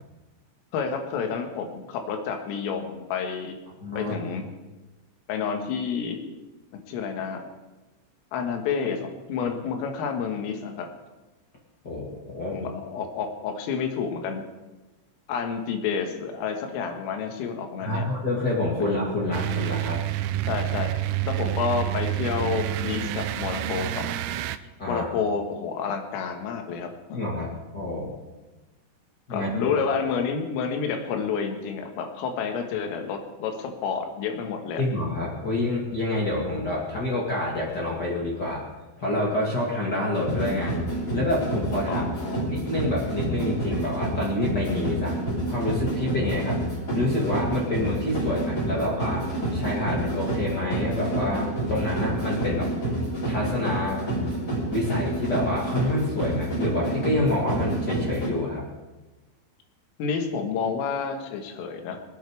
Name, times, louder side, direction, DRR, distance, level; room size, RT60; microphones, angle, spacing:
voice 1, 0.7-3.6 4.0-4.5 5.3-6.2 6.9-7.5 8.3-10.9 12.5-14.4 15.3-18.1 20.4-20.9 21.3-24.2 24.9-27.2 29.3-34.8 41.9-42.5 48.8-48.9 60.0-62.0, left 6 dB, 90° left, 4 dB, 4.1 m, -29 dB
voice 2, 3.8-4.1 11.8-12.7 17.8-20.0 24.8-25.1 27.1-28.1 29.3-29.8 34.8-38.6 39.0-40.7 41.1-42.1 42.5-46.6 46.9-52.7 53.2-54.0 54.7-58.6, left 1 dB, 50° left, -3 dB, 1.2 m, -27 dB
sound 1, 19.3-24.6, right 14 dB, 85° right, 2.6 m, -28 dB
sound 2, 40.1-58.3, right 1 dB, 20° left, 3.4 m, -28 dB
23.0 x 9.2 x 4.8 m, 1.1 s
omnidirectional pair, 5.8 m